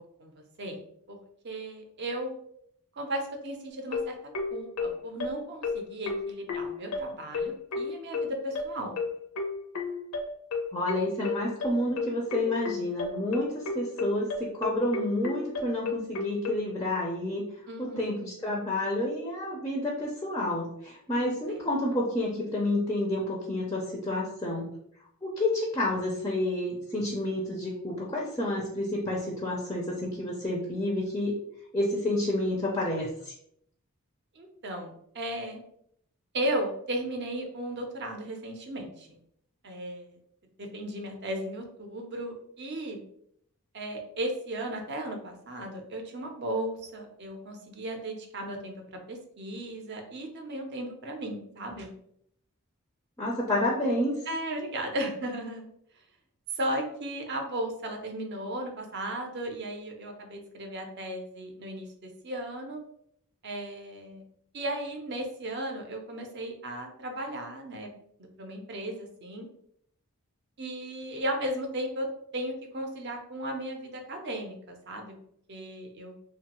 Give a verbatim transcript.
com você, porque eu confesso que eu tenho sentido uma certa culpa por não conseguir equilibrar o meu trabalho e a minha vida pessoal. Olha, isso é mais comum do que você imagina. Muitas pessoas se cobram muito por não conseguir equilibrar aí o tempo Uhum, de trabalho e a vida pessoal. Mas me conta um pouquinho aqui para mim entender um pouquinho a tua situação. O que te causa esse sentimento de culpa? Quais são as principais situações assim que você vive que esse sentimento aparece? então, eh, eu terminei um doutorado recentemente. Eh, defendi minha tese em outubro e, eh, esse ano, até ano passado, eu tinha uma bolsa, eu conseguia dedicar meu tempo para pesquisa e também um tempo para mim, sabe. Nossa, parabéns. É, obrigada. Só que a bolsa ela terminou ano passado, e aí eu eu acabei de escrever a tese no início desse ano, eh, e aí nesse ano eu comecei a trabalhar, né, para uma empresa, assim, e e ao mesmo tempo eu tenho que conciliar com a minha vida acadêmica, sabe, porque eu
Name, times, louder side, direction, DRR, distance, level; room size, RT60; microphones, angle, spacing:
voice 1, 1.4-2.4 2.9-4.2 4.5-9.0 17.7-18.2 21.2-21.6 34.4-35.6 36.3-39.1 39.6-40.2 40.6-43.0 43.7-51.9 54.3-55.7 56.5-62.8 63.4-64.2 64.5-67.9 68.4-69.5 70.6-72.1 72.3-75.1 75.5-76.1, right 1 dB, 50° right, 3 dB, 0.5 m, -35 dB
sound 1, 3.9-16.6, left 3 dB, 90° left, 0.5 m, -32 dB
voice 2, 10.7-17.5 17.8-24.7 25.2-31.3 31.7-33.3 53.2-54.2, left 1 dB, 15° left, -2 dB, 0.4 m, -29 dB
2.9 x 2.3 x 2.9 m, 0.71 s
head